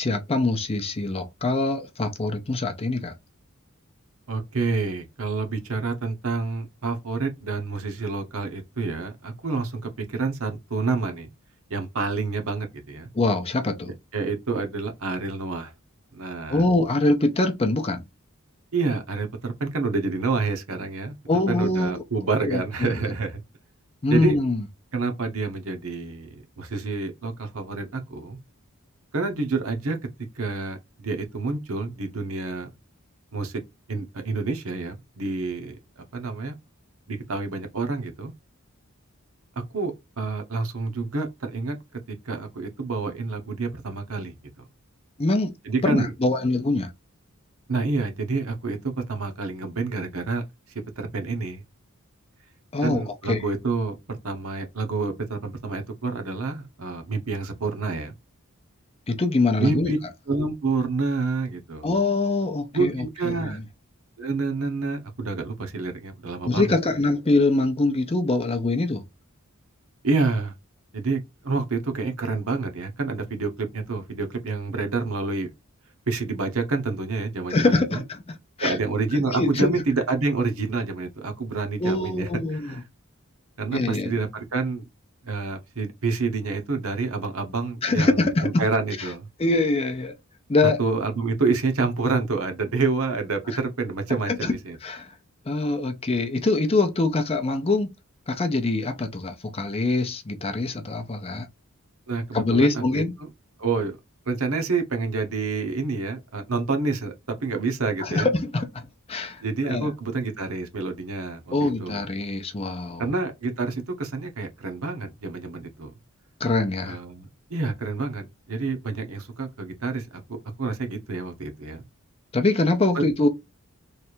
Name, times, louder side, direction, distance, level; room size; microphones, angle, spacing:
voice 1, 0.0-3.1 13.1-13.9 16.5-18.0 21.3-22.0 22.5-22.9 24.0-24.6 45.2-45.5 45.8-46.9 52.7-53.4 59.1-59.9 61.8-63.6 66.4-69.0 77.5-78.8 79.3-79.8 81.8-82.8 83.7-84.2 87.8-88.6 89.0-89.1 89.4-90.1 90.5-90.8 94.3-94.6 94.8-95.1 95.5-97.9 98.3-101.5 102.3-103.1 108.0-109.9 111.5-113.1 116.4-117.0 122.3-123.3, left 2 dB, 25° left, 0.5 m, -24 dB
voice 2, 4.3-11.3 11.7-13.1 14.1-15.7 16.1-16.6 18.7-21.1 21.5-23.4 24.1-24.4 24.9-28.4 29.1-30.0 30.4-32.7 33.3-33.5 33.9-35.8 36.1-36.6 37.1-38.3 39.7-41.8 42.1-44.4 45.7-46.1 47.7-50.4 51.0-51.6 52.8-54.0 54.2-58.1 59.6-60.0 60.3-61.9 62.7-63.6 64.2-66.8 70.0-70.5 70.9-75.5 76.1-78.0 78.6-82.3 82.6-82.8 83.6-84.8 85.2-88.2 88.4-89.3 90.8-94.8 102.1-103.3 103.6-103.9 104.3-107.1 107.4-108.3 109.4-112.0 113.0-115.9 116.8-117.2 117.5-121.8 122.9-123.0, right 3 dB, 75° right, 0.9 m, -28 dB
3.2 x 2.5 x 4.4 m
head